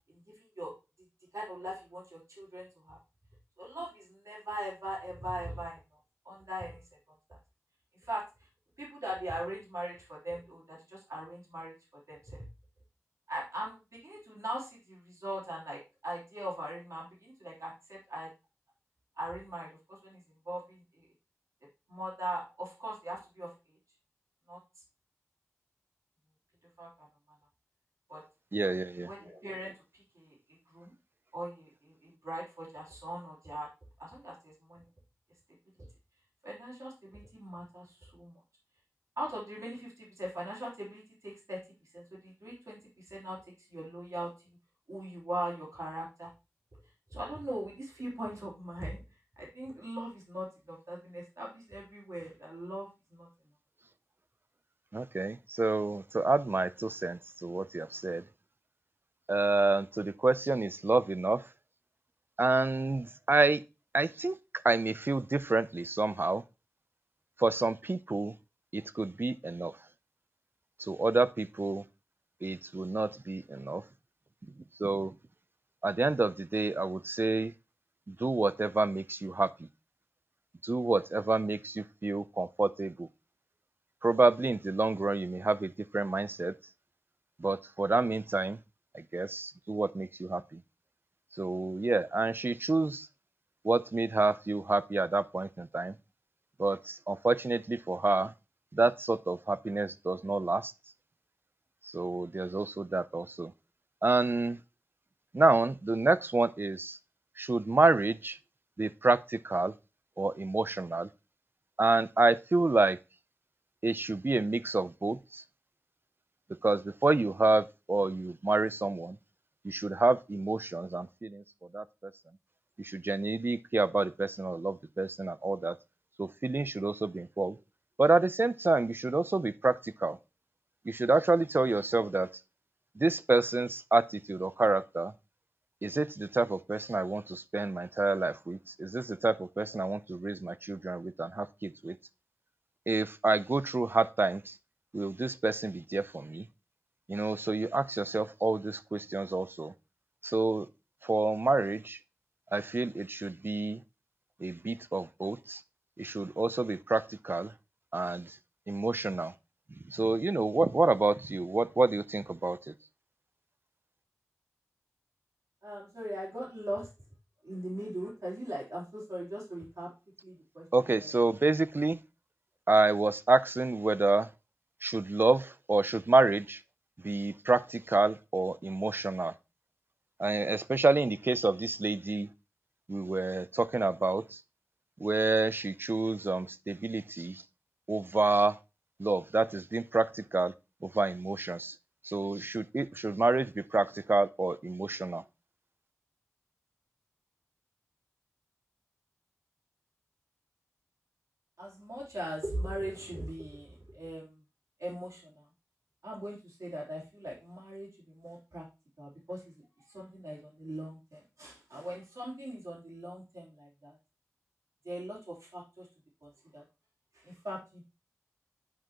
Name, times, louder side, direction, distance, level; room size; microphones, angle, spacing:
voice 1, 0.1-0.7 1.3-3.0 3.6-5.8 6.2-6.8 7.3-7.4 8.0-8.5 8.8-12.5 13.3-18.3 19.2-21.1 21.9-23.5 24.5-24.6 26.8-27.1 28.1-28.2 29.0-30.4 30.7-30.9 31.3-33.7 34.0-34.8 36.4-38.4 39.2-44.3 44.9-46.3 47.1-49.0 49.4-53.3 165.6-166.9 167.4-169.9 170.2-170.7 171.0-171.1 201.6-204.4 204.8-205.5 206.0-208.7 209.0-209.4 209.8-214.0 214.8-215.9 216.2-216.6 217.1-217.8, right 1 dB, 85° right, 3.3 m, -40 dB
voice 2, 28.5-29.1 54.9-58.2 59.3-61.4 62.4-63.6 63.9-64.4 64.6-66.4 67.4-68.3 68.7-69.7 70.8-71.8 72.4-73.8 74.8-75.2 75.8-77.5 78.1-79.7 80.6-83.1 84.0-86.5 87.4-88.6 88.9-90.6 91.3-93.1 93.6-95.9 96.6-98.3 98.7-100.7 101.8-103.5 104.0-104.6 105.3-107.0 107.4-108.4 108.8-109.7 110.2-111.1 111.8-113.0 113.8-115.4 116.6-119.2 119.6-121.4 121.7-122.1 122.8-125.8 126.2-127.6 128.0-130.2 130.8-132.3 133.0-135.1 135.8-142.0 142.9-144.6 144.9-146.5 147.1-149.7 150.2-150.7 151.0-152.0 152.5-153.8 154.4-155.6 156.0-157.5 157.9-158.4 158.7-159.3 159.9-162.7 170.7-172.0 172.7-174.3 174.8-176.6 177.0-179.3 180.2-182.3 182.9-184.4 185.0-187.4 187.9-188.6 189.0-190.5 190.8-191.8 192.0-195.2, right 3 dB, 45° right, 0.4 m, -28 dB
11.0 x 5.0 x 2.9 m
wide cardioid pair, 40°, 5 cm